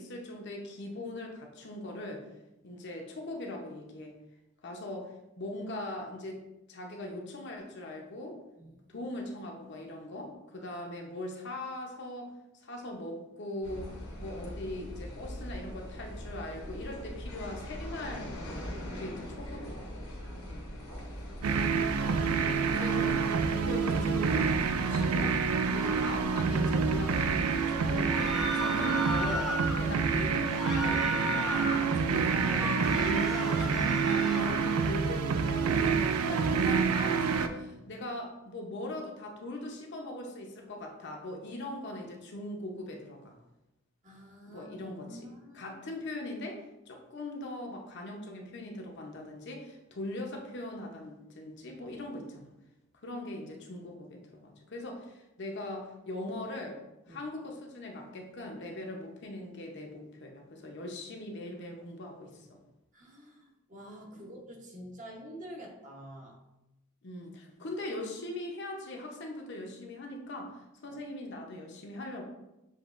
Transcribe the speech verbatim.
있을 정도의 기본을 갖춘 거를 이제 초급이라고 얘기해. 가서 뭔가 이제 자기가 요청할 줄 알고 도움을 청하고 뭐 이런 거. 그 다음에 뭘 사서 사서 먹고 뭐 어디 이제 버스나 이런 거 탈 줄 알고 이럴 때 필요한 생활, 그게 이제 초급. 돌도 씹어 먹을 수 있을 것 같아. 뭐 이런 거는 이제 중고급에 들어가. 아 뭐 이런 거지. 같은 표현인데 조금 더 막 관용적인 표현이 들어간다든지 돌려서 표현하든지 뭐 이런 거 있잖아. 그런 게 이제 중고급에 들어가죠. 그래서 내가 영어를 한국어 수준에 맞게끔 레벨을 높이는 게 내 목표예요. 그래서 열심히 매일매일 공부하고 있어. 와, 그것도 진짜 힘들겠다. 음, 근데 열심히 해야지. 학생들도 열심히 하니까 선생님이 나도 열심히 하려고.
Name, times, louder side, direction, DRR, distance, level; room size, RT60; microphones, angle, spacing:
voice 1, 0.0-2.3 2.6-4.1 4.6-6.4 6.7-8.4 8.9-12.3 12.6-13.9 14.2-19.8 20.5-20.6 22.7-25.4 25.7-28.2 28.5-43.3 44.5-52.5 53.0-56.8 57.1-62.6 64.1-64.3 67.0-72.2, left 1 dB, 55° left, 1 dB, 0.7 m, -40 dB
sound 1, 13.6-28.6, equal, 75° left, 1.1 m, -42 dB
voice 2, 20.2-20.7 21.3-21.7 36.6-36.8 44.0-44.7 45.0-45.8 57.1-57.2 62.9-66.4 70.9-71.0, equal, 35° right, -1 dB, 0.8 m, -48 dB
sound 2, 21.4-37.5, right 5 dB, 80° right, 0.4 m, -28 dB
sound 3, 28.1-29.8 30.5-31.8 32.2-34.5, equal, ahead, 0.5 m, -35 dB
7.0 x 2.9 x 2.5 m, 0.96 s
head